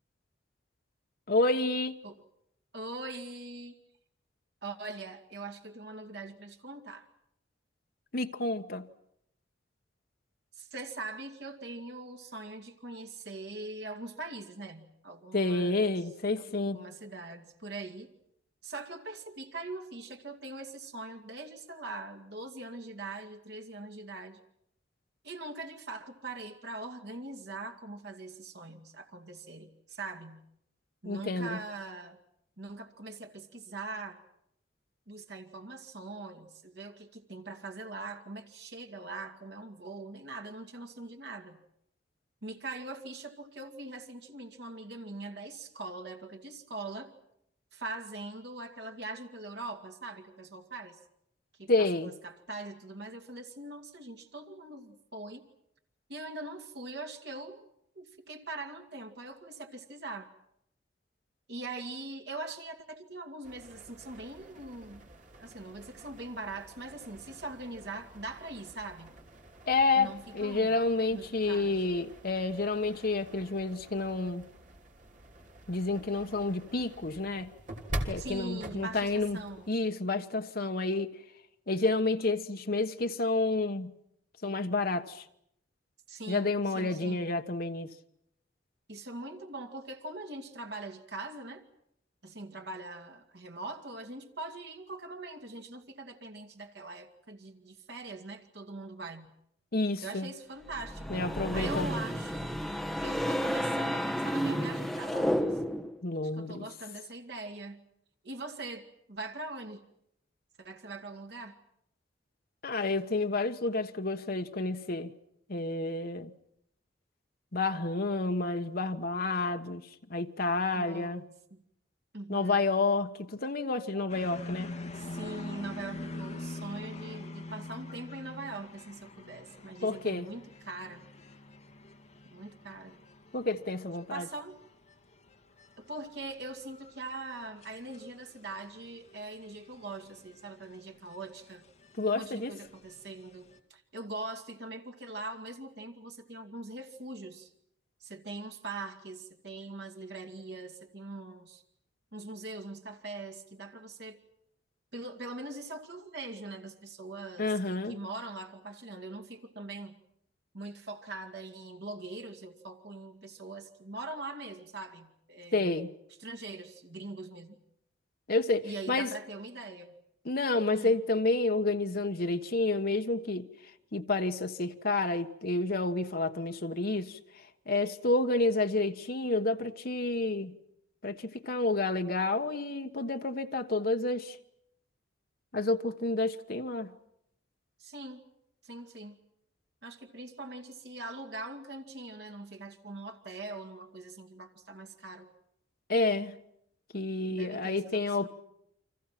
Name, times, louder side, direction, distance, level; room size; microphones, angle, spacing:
voice 1, 1.3-2.0 8.1-8.9 15.3-16.8 31.0-31.6 51.7-52.1 69.7-74.5 75.7-77.5 78.0-81.2 81.7-83.9 84.4-85.2 86.3-87.9 99.7-100.3 101.1-101.9 106.0-106.7 112.6-115.1 115.5-116.3 117.5-121.2 122.3-124.8 129.8-130.3 133.3-134.3 142.0-142.5 157.4-158.0 165.5-165.9 168.3-169.1 170.2-173.5 173.9-180.5 181.0-184.4 185.5-186.9 195.9-196.4 196.9-198.3, left 3 dB, 55° left, 1.3 m, -30 dB
voice 2, 2.7-3.8 4.6-7.1 10.5-15.9 16.3-16.5 16.7-18.1 18.6-24.4 25.2-30.4 31.0-32.2 32.6-34.2 35.1-41.6 42.4-47.1 47.7-51.0 51.6-55.4 56.1-57.7 58.0-60.3 61.5-65.1 65.4-69.1 69.9-70.8 71.1-71.8 78.2-79.7 86.1-87.3 88.9-91.6 92.2-99.3 100.0-101.2 101.5-102.5 103.0-105.6 106.2-107.8 108.2-109.9 110.6-111.6 120.7-121.6 122.1-122.7 124.9-131.0 132.3-133.0 134.1-134.6 135.8-141.6 142.1-147.5 148.0-151.6 152.1-154.2 154.9-160.0 160.5-165.8 166.2-167.6 168.6-169.9 170.7-171.0 187.8-188.2 188.6-189.2 189.8-195.3 197.3-198.3, right 2 dB, 65° right, 2.5 m, -42 dB
sound 1, 63.4-79.7, right 1 dB, 45° right, 3.1 m, -46 dB
sound 2, 100.7-106.0, equal, ahead, 1.1 m, -31 dB
sound 3, 124.1-143.6, left 2 dB, 40° left, 2.1 m, -46 dB
30.0 x 25.0 x 6.0 m
head